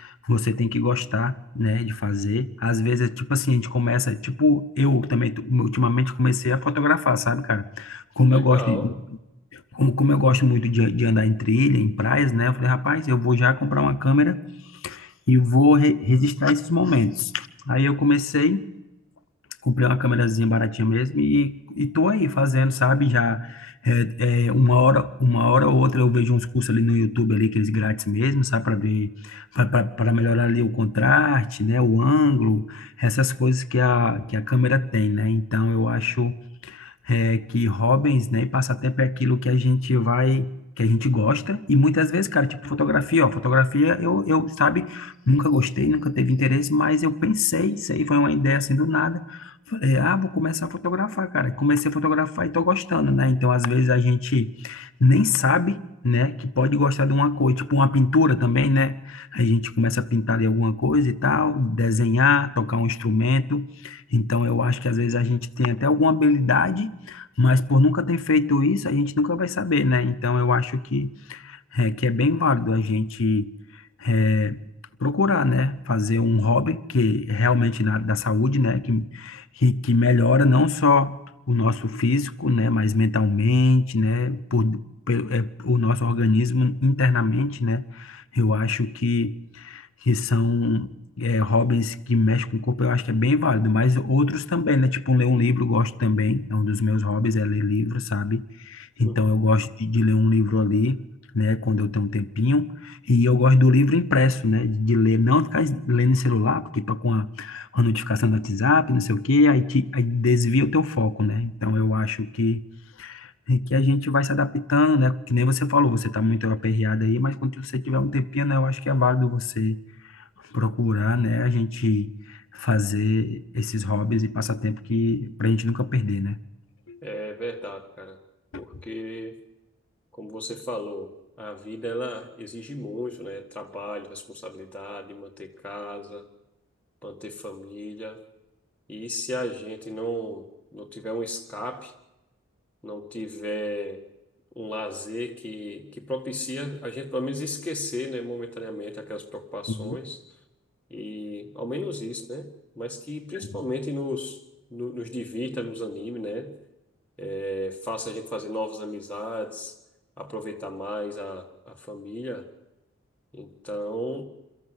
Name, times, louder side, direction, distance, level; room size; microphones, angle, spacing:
voice 1, 0.0-8.9 9.5-14.4 14.8-18.7 19.6-36.4 36.6-40.5 40.8-73.5 74.0-74.6 75.0-81.2 81.5-84.8 85.1-90.9 91.2-101.1 101.3-112.6 113.0-119.8 120.5-126.4 126.9-127.0 149.7-150.0, left 3 dB, 75° left, 0.8 m, -21 dB
voice 2, 8.3-8.9 99.0-99.2 127.0-128.2 128.5-129.4 130.2-131.1 131.4-136.3 137.0-138.2 138.9-140.4 140.7-141.9 142.8-144.0 144.6-150.2 150.9-152.5 152.8-154.4 154.7-156.5 157.2-159.7 160.2-162.5 163.3-164.2, left 1 dB, 5° left, 1.8 m, -34 dB
23.0 x 14.0 x 8.0 m
head